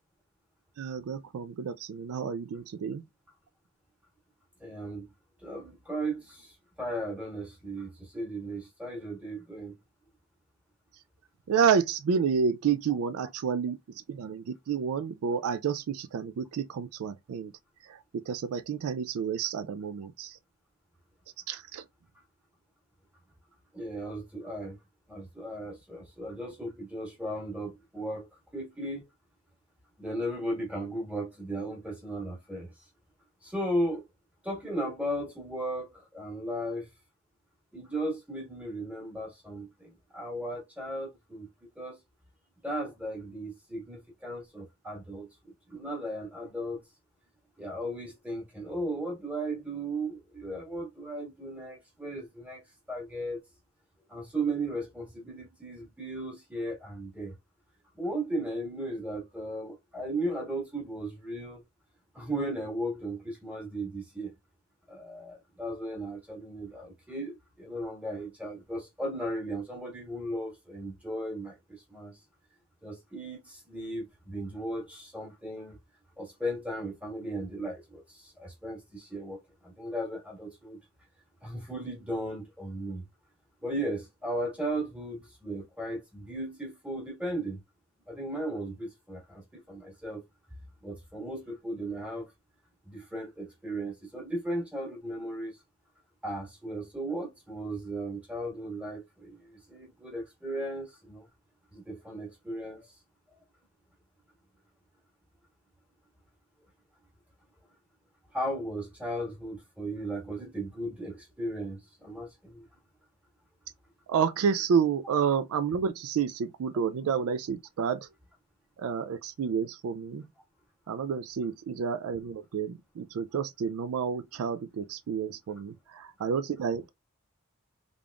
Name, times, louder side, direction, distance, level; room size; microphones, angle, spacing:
voice 1, 0.8-3.0 11.5-13.8 14.1-17.5 17.9-20.4 21.5-21.8 114.1-118.1 118.8-120.2 120.9-126.9, right 6 dB, 80° right, 0.3 m, -30 dB
voice 2, 4.6-5.1 5.4-9.8 23.7-24.8 25.1-29.0 30.0-32.9 33.4-34.0 34.4-36.9 37.7-41.5 41.7-42.0 42.6-46.8 47.6-52.6 52.9-53.4 54.1-57.3 57.9-61.6 62.1-64.3 64.9-72.2 72.8-75.8 76.2-80.8 81.4-83.0 83.6-87.6 88.1-90.2 90.8-92.3 92.8-95.6 96.2-101.3 101.7-102.9 108.3-112.7, right 1 dB, 5° right, 1.5 m, -36 dB
3.7 x 3.4 x 2.3 m
head